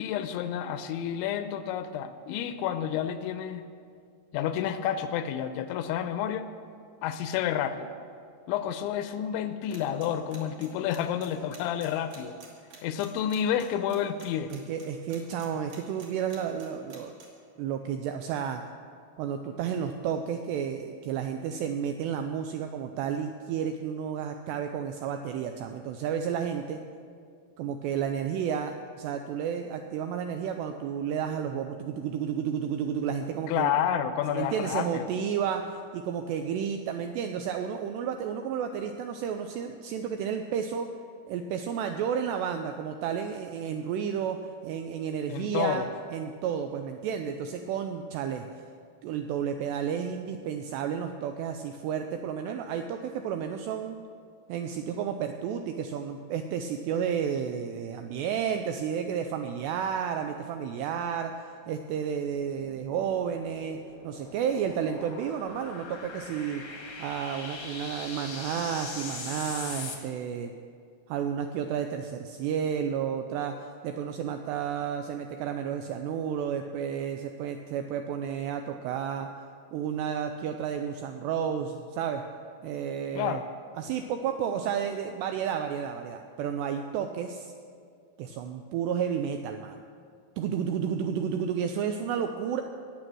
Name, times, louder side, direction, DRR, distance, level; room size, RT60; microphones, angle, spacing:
voice 1, 0.0-3.6 4.3-6.5 7.0-7.9 8.5-12.4 12.8-14.5 33.5-35.1 45.3-45.9 83.1-83.5, left 9 dB, 80° left, 10 dB, 2.9 m, -30 dB
sound 1, 9.7-17.3, right 5 dB, 55° right, 3.9 m, -49 dB
voice 2, 14.5-17.1 17.6-18.6 19.2-26.8 27.6-33.7 34.3-40.9 41.3-44.4 44.6-45.8 46.1-48.5 49.0-54.0 54.5-61.3 61.7-63.8 64.0-66.6 67.0-70.5 71.1-79.4 79.7-82.2 82.6-83.4 83.8-87.5 88.2-89.8 90.4-92.6, right 8 dB, 90° right, 6 dB, 2.4 m, -31 dB
sound 2, 62.4-70.0, left 4 dB, 55° left, 1.4 m, -41 dB
20.0 x 7.9 x 6.2 m, 2.3 s
omnidirectional pair, 5.5 m